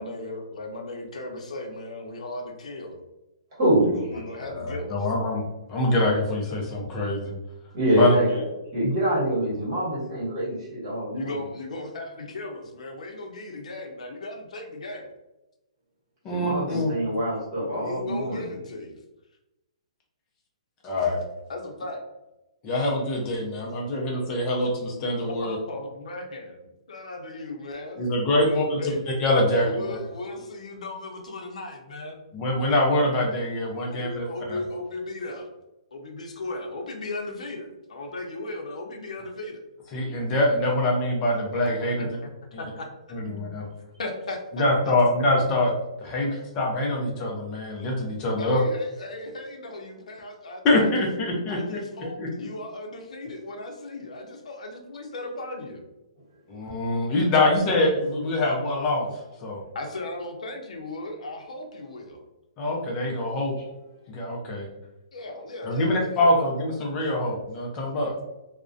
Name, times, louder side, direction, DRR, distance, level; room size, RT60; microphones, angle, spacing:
voice 1, 0.0-3.0 3.8-5.1 11.1-15.1 17.7-19.0 21.5-22.1 25.4-28.0 28.3-29.0 29.4-32.4 33.8-35.5 35.9-39.6 42.0-42.1 42.6-43.6 44.0-45.0 48.4-51.1 51.5-55.8 59.7-62.2 65.1-66.4, left 2 dB, 75° left, 3 dB, 0.6 m, -36 dB
voice 2, 3.6-4.2 7.7-8.4 8.7-11.4 16.3-18.5 46.3-46.4, right 1 dB, 35° right, -8 dB, 1.3 m, -25 dB
voice 3, 4.4-7.3 7.9-8.2 16.2-16.9 20.8-21.2 22.6-25.6 28.0-30.0 32.3-34.6 39.9-42.1 42.5-42.6 43.1-43.7 44.5-45.7 46.0-48.6 50.6-51.8 52.2-52.3 56.5-59.1 59.4-59.6 62.6-63.6 64.1-64.7 65.6-68.1, left 1 dB, 20° left, -1 dB, 0.5 m, -24 dB
2.4 x 2.1 x 2.5 m, 0.98 s
hypercardioid pair, 170°, 4 cm